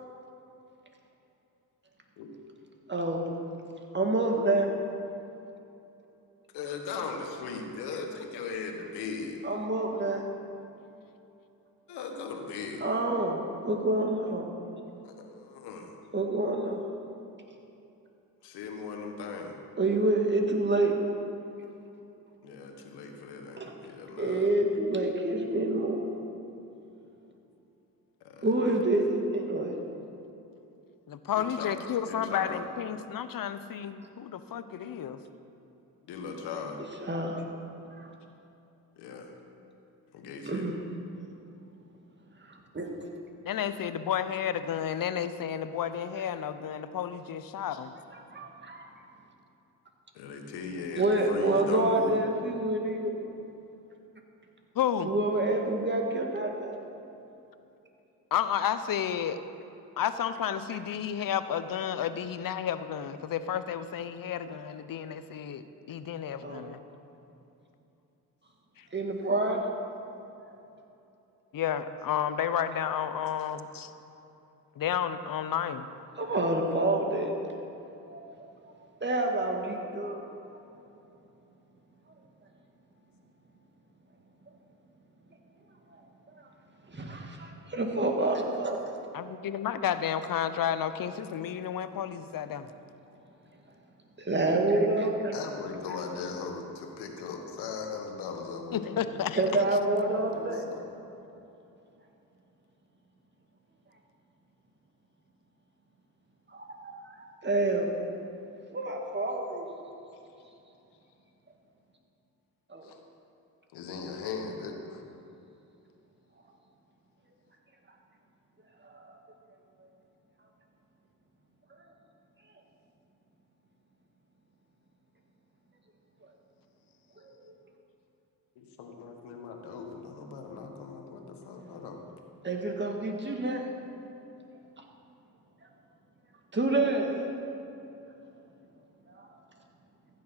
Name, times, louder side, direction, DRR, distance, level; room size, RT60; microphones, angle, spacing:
voice 1, 2.9-3.2 3.9-4.7 9.4-10.2 12.8-14.5 16.1-16.8 19.8-20.9 23.6-23.7 24.2-26.1 28.4-29.7 37.0-37.4 38.0-38.1 40.5-40.8 42.7-42.9 48.3-48.9 51.0-53.2 55.0-56.7 66.4-66.7 68.9-69.7 70.4-70.5 76.2-77.3 78.1-78.3 79.0-80.2 86.9-88.8 94.2-95.3 99.3-100.7 106.5-107.9 108.7-109.7 112.7-112.9 118.8-119.2 127.2-127.3 132.4-133.7 136.5-137.1 139.2-139.3, right 2 dB, 25° right, 2 dB, 2.1 m, -28 dB
voice 2, 6.5-9.4 11.9-12.9 15.0-16.0 18.4-19.6 22.4-24.5 28.2-28.9 31.4-31.8 32.1-32.6 36.1-36.8 39.0-39.3 40.1-40.7 47.7-47.8 50.1-52.2 95.3-99.4 100.1-100.8 112.8-113.0 113.7-115.0 128.6-132.1, left 5 dB, 85° left, 4 dB, 1.4 m, -39 dB
voice 3, 31.1-35.2 43.4-47.9 54.7-55.1 58.3-59.4 60.0-66.8 68.8-68.9 71.5-73.9 74.8-75.9 89.1-92.7 98.7-99.4, left 9 dB, 55° left, 12 dB, 0.8 m, -31 dB
14.5 x 7.5 x 5.7 m, 2.9 s
supercardioid pair, 60°, 39 cm